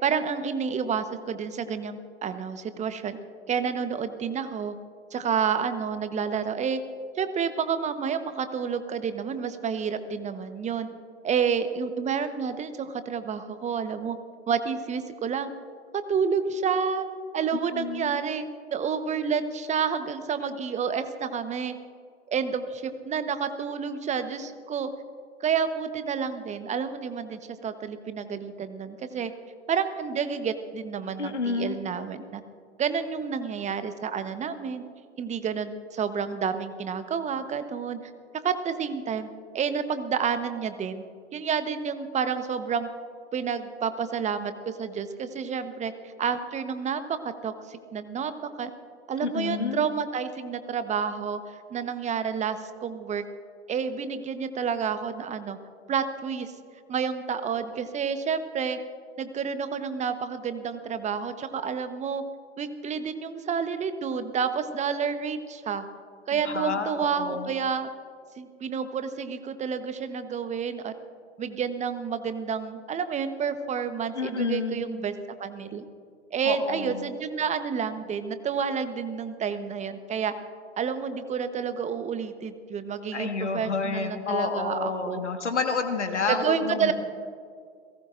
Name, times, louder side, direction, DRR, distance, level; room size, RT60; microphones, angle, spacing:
voice 1, 0.0-3.2 3.5-4.8 5.1-6.8 7.1-10.9 11.2-14.2 14.5-15.5 15.9-17.0 17.3-21.8 22.3-24.9 25.4-29.3 29.7-32.4 32.8-34.8 35.2-38.0 38.4-39.3 39.5-41.0 41.3-42.9 43.3-48.3 48.6-48.7 49.1-53.3 53.7-55.6 55.9-56.5 56.9-58.8 59.2-62.2 62.6-65.9 66.3-67.9 68.4-70.9 71.4-75.1 75.4-75.8 76.3-80.3 80.8-85.2 86.3-86.9, right 6 dB, 20° right, 10 dB, 1.1 m, -29 dB
voice 2, 17.5-18.2 31.2-31.8 49.2-49.8 66.3-67.5 74.1-74.9 76.4-77.1 83.1-86.9, left 4 dB, 80° left, 5 dB, 1.7 m, -30 dB
29.5 x 18.0 x 2.6 m, 2.1 s
figure-of-eight pair, 90°, 34 cm